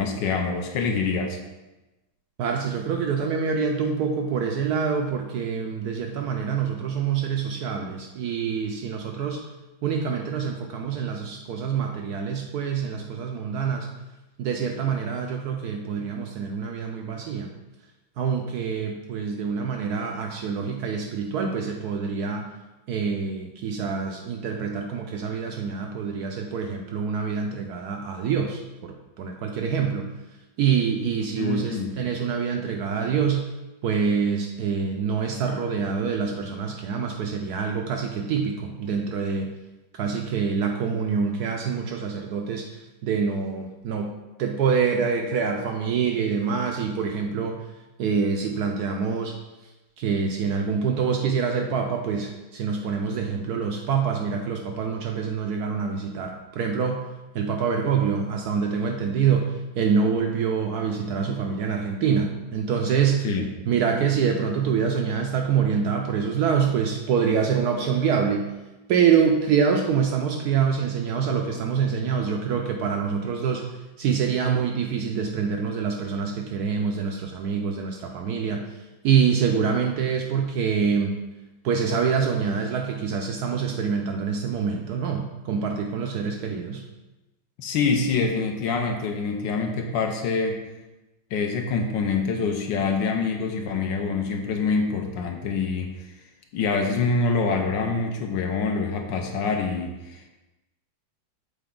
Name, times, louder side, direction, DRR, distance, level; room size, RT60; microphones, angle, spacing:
voice 1, 0.0-1.4 31.4-31.9 63.2-63.4 87.6-90.6 91.3-95.9 96.5-100.3, left 4 dB, 70° left, 3 dB, 1.3 m, -25 dB
voice 2, 2.4-9.4 9.8-13.9 14.4-17.5 18.2-22.5 22.9-30.1 30.6-33.5 33.8-39.5 39.9-44.1 44.4-47.6 48.0-49.4 50.0-57.0 57.3-63.3 63.7-68.5 68.9-78.7 79.0-81.1 81.6-86.8, right 6 dB, 75° right, 3 dB, 0.9 m, -25 dB
6.9 x 4.2 x 3.7 m, 1.1 s
omnidirectional pair, 2.2 m